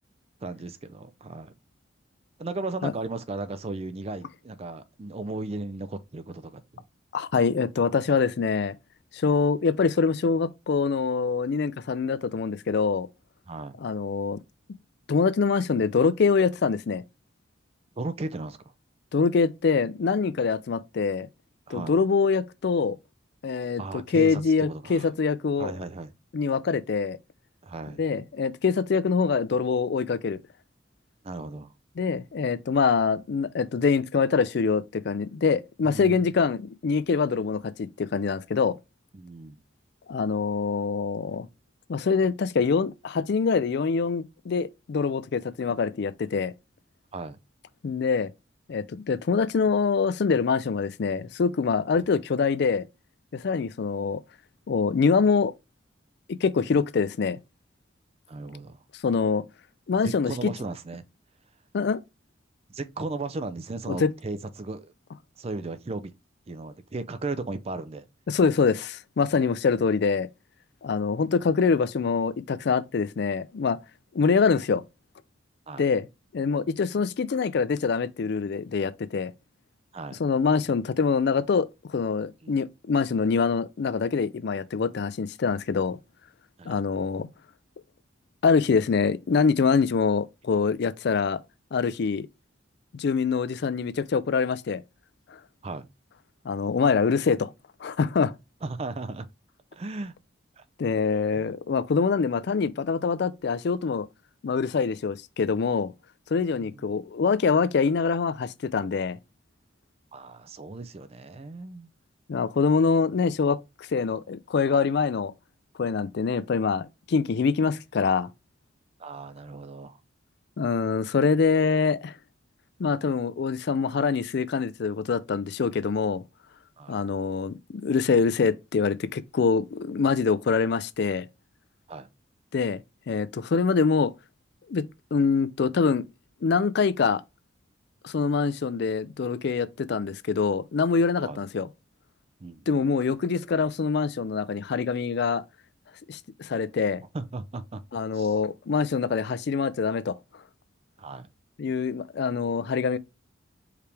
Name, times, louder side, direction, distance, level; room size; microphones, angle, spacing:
voice 1, 0.4-1.5 2.4-6.8 13.5-13.8 18.0-18.6 21.7-21.9 23.8-25.1 25.6-26.1 27.6-28.0 31.2-31.7 35.8-36.3 39.1-39.6 47.1-47.4 51.9-52.1 58.3-58.8 60.0-61.0 62.7-64.9 65.4-66.1 66.5-68.0 75.7-75.8 79.9-80.2 82.4-82.6 86.6-86.8 95.6-95.9 98.6-99.3 99.7-100.1 101.3-101.5 106.5-106.8 110.1-111.9 119.0-120.0 126.8-127.0 131.9-132.1 141.2-141.4 142.4-142.7 147.1-147.8 148.1-148.3 151.0-151.3, right 3 dB, 30° right, 0.4 m, -36 dB
voice 2, 7.1-8.8 9.1-13.1 13.8-14.4 15.1-17.0 19.1-21.3 21.7-23.0 23.4-25.7 26.3-27.2 28.0-30.4 32.0-38.8 40.1-41.5 41.9-46.5 47.8-48.3 48.7-52.9 53.3-54.2 54.7-55.5 56.3-57.4 59.0-59.4 59.9-60.5 61.7-62.0 63.9-64.1 68.3-70.3 70.8-73.8 74.1-74.8 75.8-76.1 76.3-79.3 80.2-81.7 81.9-86.0 86.7-87.3 88.4-91.4 91.7-92.3 92.9-94.8 95.3-95.4 96.4-97.5 97.8-98.3 100.8-104.1 104.4-105.9 106.3-109.2 112.3-115.3 115.8-118.3 120.6-122.1 122.8-126.2 126.9-131.3 132.5-132.8 133.1-134.1 134.7-134.8 135.1-136.0 136.4-137.2 138.0-141.7 142.7-145.4 146.1-147.0 147.9-150.2 151.6-153.0, left 5 dB, 60° left, 0.4 m, -24 dB
4.8 x 3.3 x 3.3 m
head